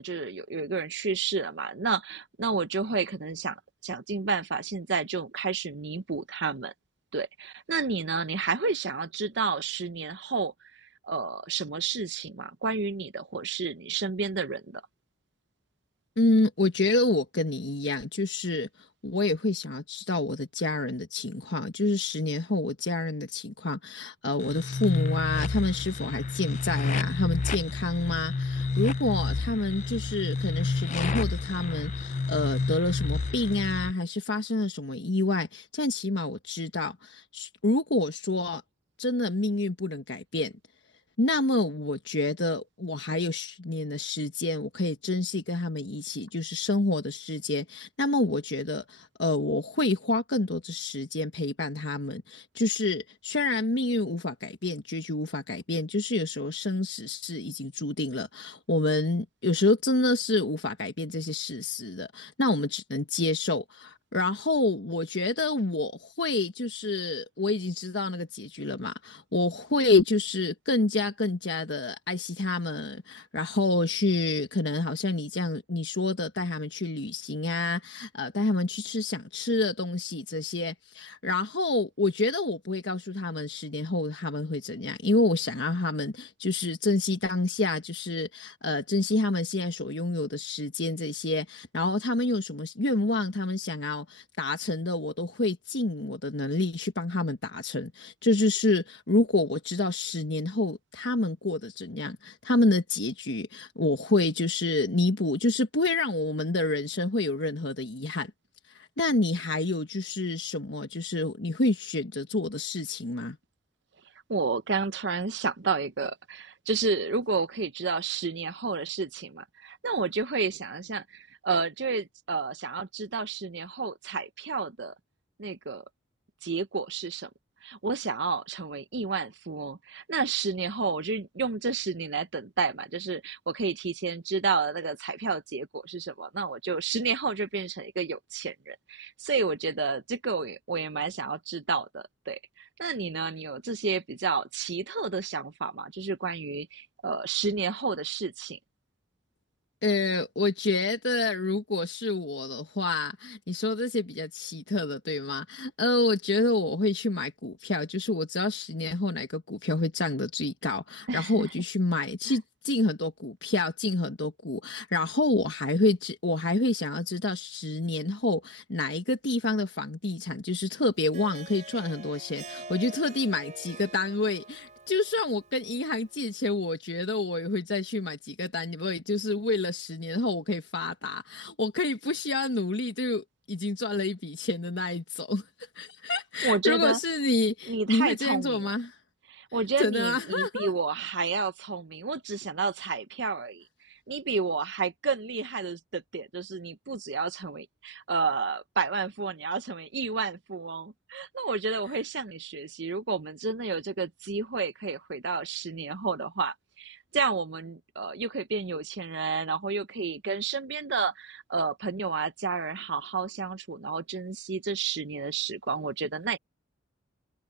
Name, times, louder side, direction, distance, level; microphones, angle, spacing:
voice 1, 0.0-3.6 3.8-6.7 7.1-14.8 114.3-124.9 125.4-125.8 126.4-127.3 127.6-148.6 161.1-161.6 162.3-162.4 186.4-187.0 187.6-188.7 189.3-216.4, right 4 dB, 65° right, 0.8 m, -30 dB
voice 2, 16.2-38.6 39.0-40.5 41.2-108.3 108.7-113.4 149.8-185.4 185.7-189.0 189.8-190.7, left 2 dB, 65° left, 1.3 m, -28 dB
sound 1, 24.4-33.9, left 3 dB, 40° left, 0.4 m, -30 dB
Harp, 171.0-176.4, right 3 dB, 40° right, 7.7 m, -46 dB
head